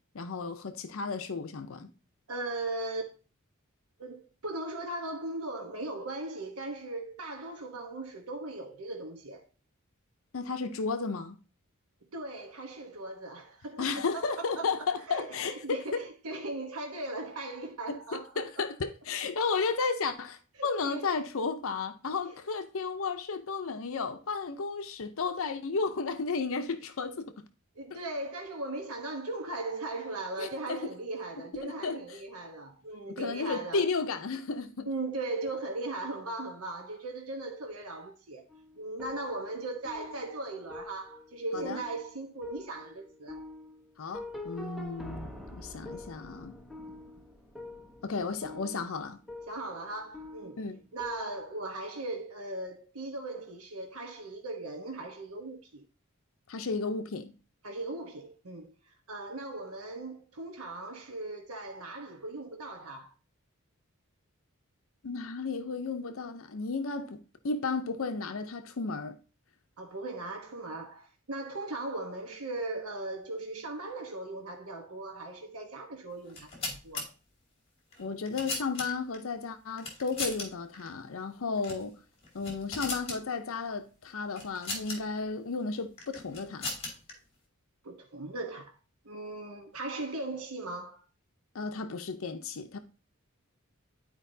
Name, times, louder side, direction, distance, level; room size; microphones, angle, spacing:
voice 1, 0.1-1.9 10.3-11.4 13.8-16.0 17.9-27.5 30.4-30.8 31.6-32.2 33.2-34.9 41.5-41.8 44.0-46.5 48.0-49.2 50.6-50.8 56.5-57.3 65.0-69.2 78.0-82.0 82.3-86.7 91.5-92.8, left 4 dB, 70° left, 0.6 m, -33 dB
voice 2, 2.3-3.1 4.0-9.4 12.1-18.7 20.6-21.1 22.3-22.4 27.7-33.9 34.8-38.5 38.8-43.5 49.5-50.6 50.9-55.8 57.6-63.1 69.8-77.1 87.8-88.8 89.0-91.1, right 2 dB, 90° right, 1.1 m, -38 dB
sound 1, 38.5-51.7, left 2 dB, ahead, 0.9 m, -46 dB
sound 2, 76.2-77.0 77.9-79.2 79.8-80.5 80.7-80.9 81.6-81.9 82.2-83.2 84.4-85.0 86.0-87.1, left 3 dB, 30° left, 2.4 m, -37 dB
11.5 x 4.6 x 2.7 m
head